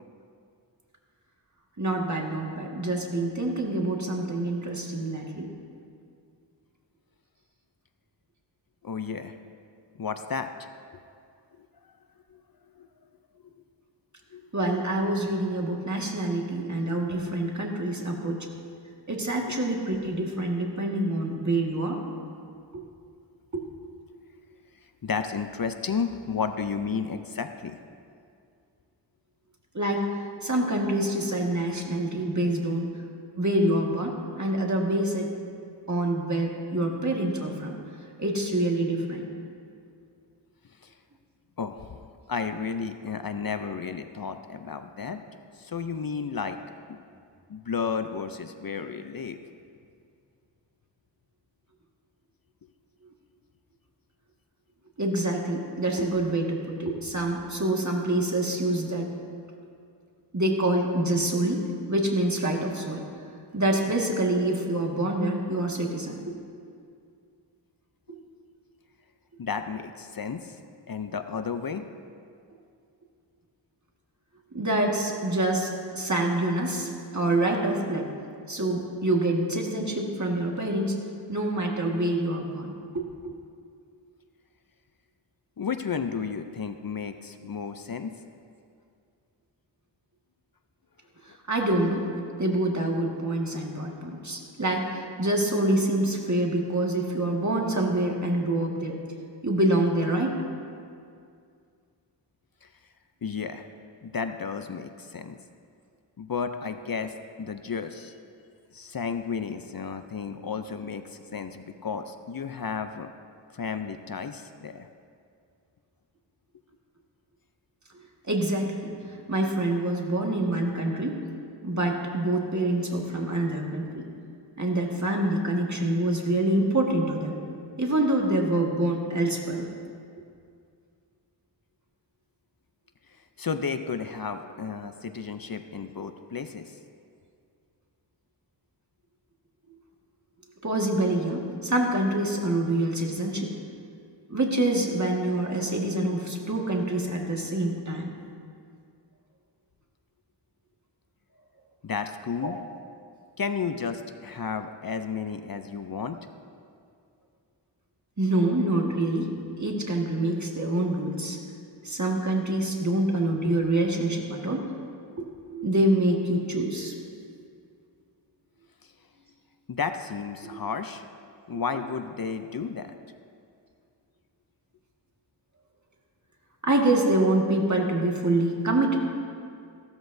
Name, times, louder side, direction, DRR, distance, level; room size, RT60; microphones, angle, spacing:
voice 1, 1.8-5.5 14.5-18.4 19.1-22.0 22.7-22.8 23.5-23.6 29.7-30.1 30.4-32.9 33.4-35.3 35.9-37.8 38.2-39.2 55.0-59.1 60.3-63.1 63.5-66.4 68.1-68.2 74.5-78.1 78.5-80.9 81.3-83.3 91.5-92.1 92.4-99.0 99.4-100.4 118.3-118.9 119.3-121.1 121.6-124.1 124.6-127.4 127.8-129.7 140.6-143.5 144.3-148.1 152.4-152.5 158.2-161.4 161.8-164.7 165.2-165.3 165.5-166.9 170.4-170.6 171.5-171.6 176.6-179.0, right 1 dB, 40° right, 0 dB, 1.7 m, -26 dB
voice 2, 8.8-9.3 10.0-10.5 11.6-11.7 12.3-12.4 12.8-12.9 13.6-13.7 14.3-14.7 18.0-18.5 19.5-19.6 25.0-27.8 40.8-40.9 41.6-42.0 42.3-45.2 45.6-46.6 46.9-47.0 47.5-49.4 69.4-70.6 70.9-71.9 85.6-88.2 102.6-102.7 103.2-103.7 104.0-105.4 106.2-108.1 108.7-113.1 113.5-114.9 133.4-136.8 151.8-152.6 153.4-156.2 169.7-171.0 171.5-172.9, left 6 dB, 55° left, 9 dB, 0.6 m, -32 dB
16.0 x 13.0 x 2.7 m, 2.3 s
wide cardioid pair, 50°, 43 cm